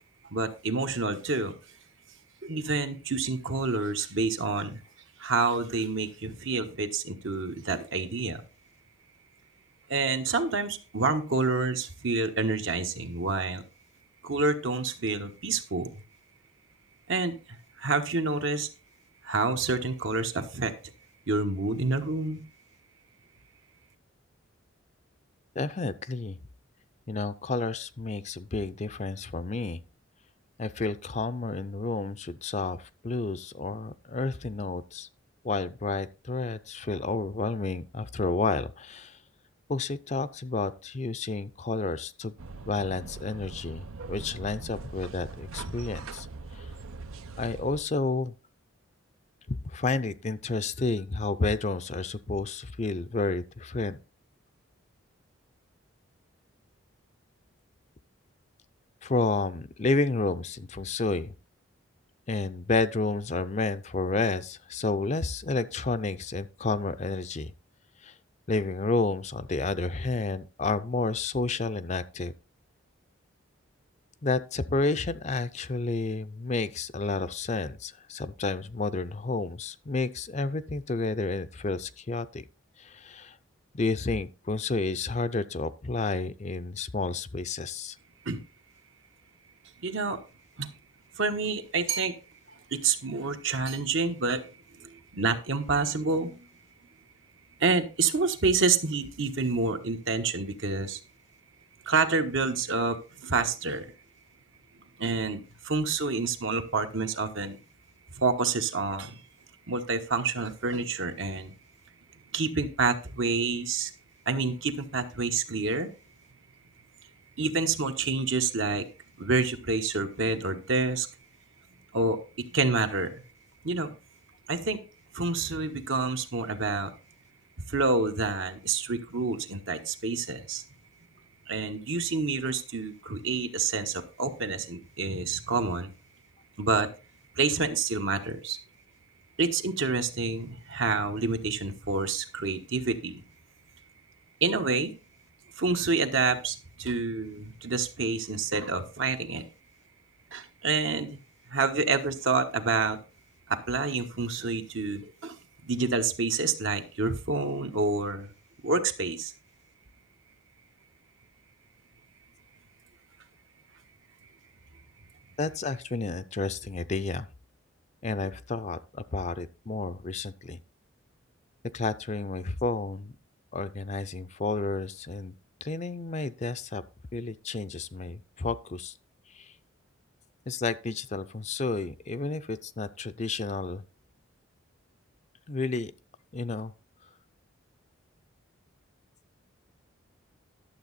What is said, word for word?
but emotional too. Even choosing colors based on how they make you feel fits into that idea. And sometimes warm colors feel energizing while cooler tones feel peaceful. And have you noticed how certain colors affect your mood in a room? Definitely. You know, colors makes a big difference for me. I feel calmer in rooms with soft blues or earthy notes, while bright reds feel overwhelming after a while. Booksy talks about using colors to balance energy, which lines up with that experience. I also find it interesting how bedrooms are supposed to feel very different from living rooms in Feng Shui. And bedrooms are meant for rest, so less electronics and calmer energy. Living rooms, on the other hand, are more social and active. That separation actually makes a lot of sense. Sometimes modern homes mix everything together and it feels chaotic. Do you think feng shui is harder to apply in small spaces? You know, for me, I think it's more challenging but not impossible. And small spaces need even more intention because clutter builds up faster. And feng shui in small apartments often focuses on multifunctional furniture and keeping pathways, I mean, keeping pathways clear. Even small changes like where you place your bed or desk, or it can matter. You know, I think feng shui becomes more about flow than strict rules in tight spaces. And using mirrors to create a sense of openness in, is common, but placement still matters. It's interesting how limitation force creativity. In a way, feng shui adapts to, to the space instead of fighting it. And have you ever thought about applying feng shui to digital spaces like your phone or workspace? That's actually an interesting idea, and I've thought about it more recently. Decluttering my phone, organizing folders, and cleaning my desktop really changes my focus. It's like digital feng shui, even if it's not traditional, really, you know,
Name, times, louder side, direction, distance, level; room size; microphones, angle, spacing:
voice 1, 0.3-1.5 2.4-4.8 5.2-8.4 9.9-13.6 14.2-16.0 17.1-18.7 19.2-20.7 21.3-22.4 88.2-88.4 89.8-90.2 90.6-90.7 91.1-92.2 92.5-94.5 94.8-96.4 97.6-101.0 101.8-103.9 105.0-107.6 108.1-109.2 109.7-111.5 112.3-113.9 114.3-115.9 117.4-118.9 119.2-121.1 121.9-123.2 123.6-123.9 124.5-124.8 125.1-126.9 127.7-130.6 131.5-135.9 136.6-136.9 137.4-138.6 139.4-143.2 144.4-144.9 145.6-149.5 150.3-151.2 151.5-153.0 153.5-155.4 155.6-158.3 158.6-159.3, right 4 dB, 70° right, 1.3 m, -28 dB
voice 2, 25.6-26.4 27.1-29.8 30.6-35.1 35.4-39.2 39.7-42.3 42.7-46.3 46.5-46.7 47.4-48.3 49.5-54.0 59.0-61.3 62.3-67.5 68.0-68.2 68.5-72.3 74.2-82.4 82.8-83.4 83.7-88.0 165.4-167.3 168.0-170.6 171.7-173.1 173.5-175.3 175.6-176.8 177.1-178.9 179.3-179.6 180.5-183.8 185.5-185.9 186.3-186.7 187.0-187.1, left 3 dB, 35° left, 0.5 m, -31 dB
sound 1, 42.4-47.8, right 3 dB, 90° right, 0.8 m, -42 dB
12.0 x 7.3 x 4.1 m
head